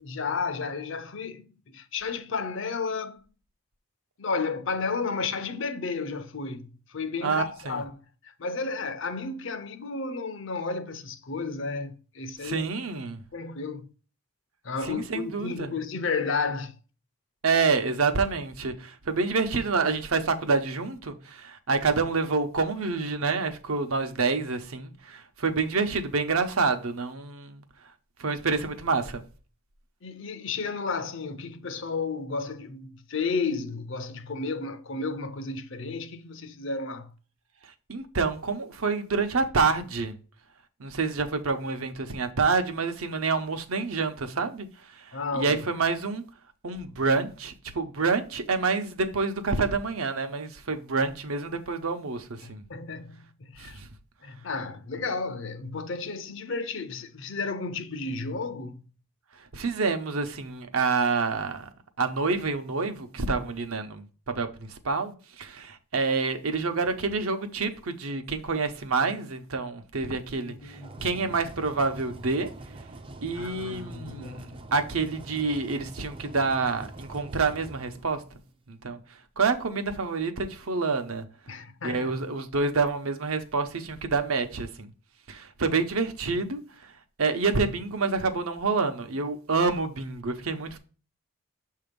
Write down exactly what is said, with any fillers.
Já, já, eu já fui. Chá de panela. Não, olha, panela não, mas chá de bebê eu já fui. Foi bem Ah, sim. engraçado. Mas ele é amigo que amigo não, não olha para essas coisas, né? Esse aí, Sim, tranquilo. Ah, sim, o, sem o- dúvida. os de verdade. É, exatamente. Foi bem divertido, né? A gente faz faculdade junto, aí cada um levou o cônjuge, né? Aí ficou nós dez, assim. Foi bem divertido, bem engraçado. Não. Foi uma experiência muito massa. E, e- e chegando lá, assim, o que que o pessoal gosta de fez, gosta de comer, alguma, comer alguma coisa diferente? O que que vocês fizeram lá? Então, como foi durante a tarde? Não sei se já foi pra algum evento assim à tarde, mas assim, não é nem almoço nem janta, sabe? Ah, E aí ok. foi mais um, um brunch. Tipo, brunch é mais depois do café da manhã, né? Mas foi brunch mesmo depois do almoço, assim. Ah, legal. É, o importante é se divertir. Fiz- Fizeram algum tipo de jogo? Fizemos, assim, a, a noiva e o noivo, que estavam ali, né, no papel principal. É, eles jogaram aquele jogo típico de quem conhece mais, então teve aquele quem é mais provável de e hum, aquele de eles tinham que dar encontrar a mesma resposta. Então, qual é a comida favorita de fulana? E aí os, os dois davam a mesma resposta e tinham que dar match, assim. Foi bem divertido. É, ia ter bingo, mas acabou não rolando. E eu amo bingo. Eu fiquei muito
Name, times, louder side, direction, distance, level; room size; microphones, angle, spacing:
voice 1, 0.0-3.2 4.2-12.7 13.3-13.9 14.6-16.8 30.0-37.1 45.1-45.7 52.4-53.8 54.2-58.8 70.3-71.0 73.3-74.6 81.5-82.2, left 4 dB, 60° left, 0.6 m, -33 dB
voice 2, 7.2-7.8 12.4-13.2 14.9-15.7 17.4-27.6 28.2-29.2 37.9-40.1 40.8-44.7 44.9-45.1 45.3-46.2 46.6-52.6 53.6-53.9 59.5-61.7 62.0-64.0 64.4-72.5 73.2-78.2 78.7-79.0 79.4-81.3 81.8-84.9 85.3-86.6 87.2-90.8, right 4 dB, 80° right, 0.8 m, -27 dB
sound 1, 70.6-78.5, right 2 dB, 25° right, 0.4 m, -44 dB
6.8 x 2.8 x 5.2 m
head